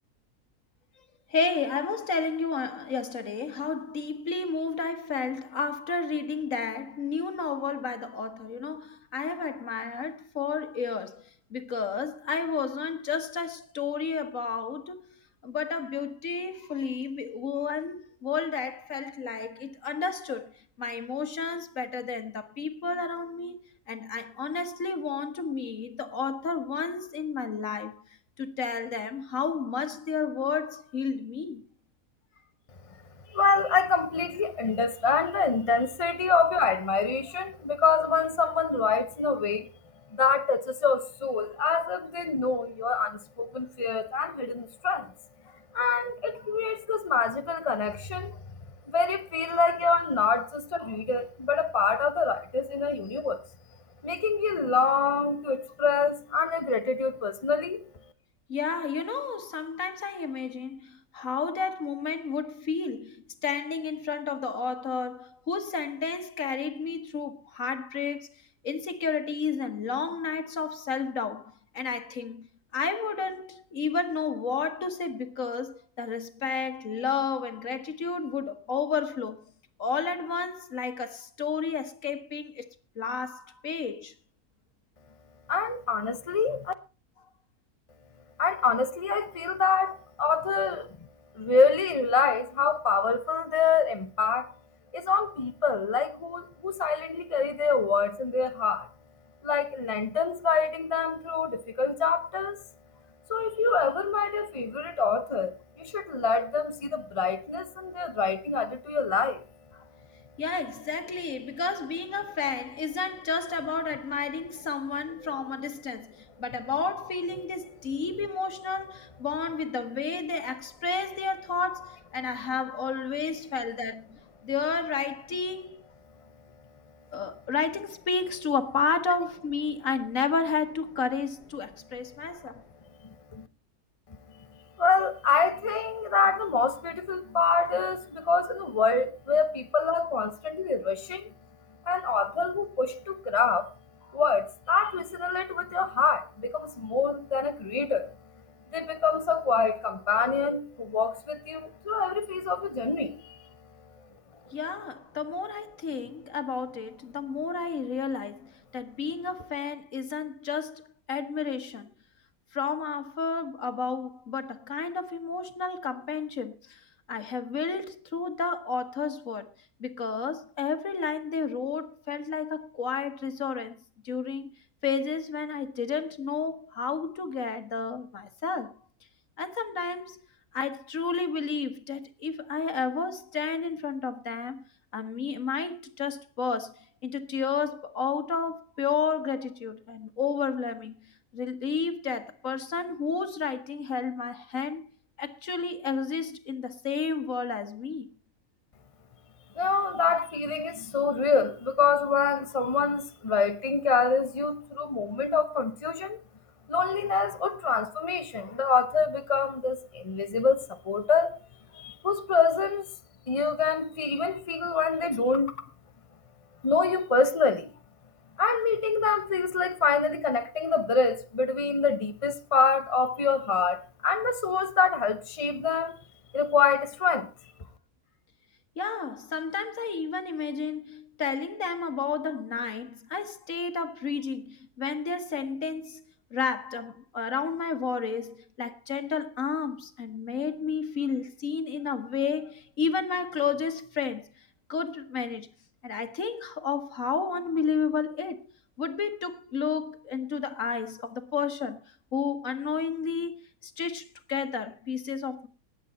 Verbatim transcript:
Hey, I was telling you uh, yesterday how deeply moved I felt after reading that new novel by the author. You know, I have admired for years because I wasn't just a story about, but a beautifully woven world that felt like it understood my emotions better than the people around me. And I honestly want to meet the author once in my life to tell them how much their words healed me. Well, I completely understand the intensity of your admiration because when someone writes in a way that touches your soul as if they know your unspoken fears and hidden strengths, and it creates this magical connection where you feel like you're not just a reader but a part of the writer's inner universe, making you long to express and your gratitude personally. Yeah, you know, sometimes I imagine how that moment would feel standing in front of the author whose sentence carried me through heartbreaks, insecurities, and long nights of self doubt. And I think I wouldn't even know what to say because the respect, love, and gratitude would overflow all at once like a story escaping its last page. And honestly, I And honestly, I feel that author really realize how powerful their impact is on people, like who, who silently carry their words in their heart, like lanterns guiding them through difficult chapters. So if you ever met your favorite author, you should let them see the brightness in their writing added to your life. Yeah, exactly. Because being a fan isn't just about admiring someone from a distance, but about feeling this deep emotional bond with the way they express their thoughts. And I have always felt that their writing, uh, writing speaks to a part of me I never had to courage to express myself. Well, I think that the most beautiful part is because in a world where people are constantly rushing, an author who pushed to craft words that resonate with your heart becomes more than a creator. They becomes a quiet companion who walks with you through every phase of your journey. Yeah, the more I think about it, the more I realize that being a fan isn't just admiration from afar above, but a kind of emotional companionship I have built through the author's word because every line they wrote felt like a quiet resonance during phases when I didn't know how to gather myself. And sometimes I truly believe that if I ever stand in front of them, I me- might just burst into tears out of pure gratitude and overwhelming relief that the person whose writing held my hand actually exists in the same world as me. Now, that feeling is so real because when someone's writing carries you through a moment of confusion, loneliness, or transformation, the author becomes this invisible supporter whose presence you can fe- even feel when they don't know you personally. And meeting them feels like finally connecting the bridge between the deepest part of your heart and the source that helps shape them in a quiet strength. Yeah, sometimes I even imagine telling them about the nights I stayed up reading when their sentence wrapped um, around my worries like gentle arms and made me feel seen in a way even my closest friends could manage. And I think of how unbelievable it would be to look into the eyes of the person who unknowingly stitched together pieces of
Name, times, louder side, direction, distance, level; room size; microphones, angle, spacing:
voice 1, 1.3-11.2 11.5-15.1 15.4-20.5 20.8-23.6 23.9-28.0 28.4-31.6 46.4-46.5 50.8-50.9 58.5-68.3 68.6-72.5 72.7-79.5 79.8-82.6 83.0-84.1 110.4-116.1 116.4-125.8 127.1-132.6 154.5-161.9 162.5-166.8 167.1-169.5 169.8-173.7 174.0-174.5 174.8-178.7 179.4-180.2 180.5-184.6 184.9-194.8 195.2-198.1 199.9-200.0 228.8-236.0 236.3-244.3 244.7-245.5 245.8-248.5 248.8-251.8 252.1-253.3 253.6-255.5, left 5 dB, 60° left, 1.6 m, -31 dB
voice 2, 33.3-39.7 40.1-45.1 45.7-48.3 48.9-53.4 54.0-57.8 85.5-86.7 88.4-90.9 91.4-94.5 94.9-98.9 99.4-102.6 103.3-105.5 105.8-109.4 133.3-133.4 134.8-141.3 141.9-143.7 144.1-148.1 148.7-153.4 199.6-206.2 206.7-211.4 211.8-212.8 213.3-215.5 216.6-217.7 218.4-225.9 226.3-227.3, left 5 dB, 30° left, 0.7 m, -26 dB
19.5 x 8.1 x 4.1 m
omnidirectional pair, 1.6 m